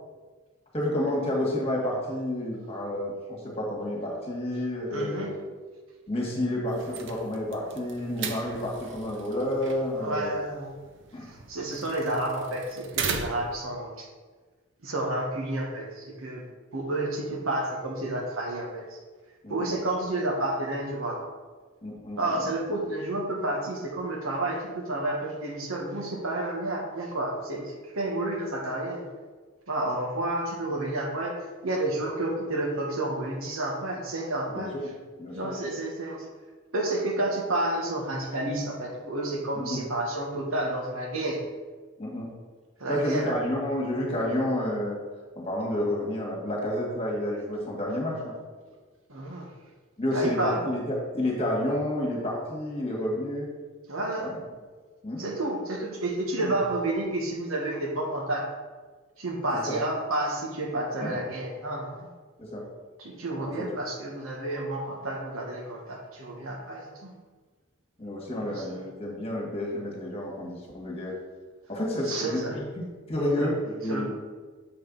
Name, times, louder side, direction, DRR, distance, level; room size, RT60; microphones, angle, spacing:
voice 1, 0.7-5.4 6.1-10.4 11.1-11.3 19.4-19.7 21.8-22.5 34.5-34.9 35.2-35.5 39.6-39.8 42.0-42.3 42.9-45.0 45.3-48.3 50.0-53.5 54.2-54.4 55.0-55.2 56.4-56.5 59.7-59.8 61.0-61.2 62.4-62.6 63.3-63.6 68.0-71.1 71.7-72.6 73.1-74.1, left 1 dB, 30° left, -3 dB, 1.6 m, -30 dB
voice 2, 4.9-5.3 9.9-10.7 11.2-14.1 14.8-16.4 16.7-19.0 19.5-21.2 22.2-29.0 29.7-31.3 31.6-34.7 35.3-36.3 36.7-41.4 42.8-43.4 49.1-49.5 50.1-50.6 53.9-54.3 55.2-58.5 59.2-62.1 63.0-67.1 68.3-68.7 72.1-72.6 73.4-73.5 73.9-74.1, right 1 dB, 85° right, 0 dB, 1.4 m, -30 dB
sound 1, 6.7-13.7, right 6 dB, 60° right, 0.7 m, -38 dB
6.7 x 5.5 x 4.0 m, 1.4 s
head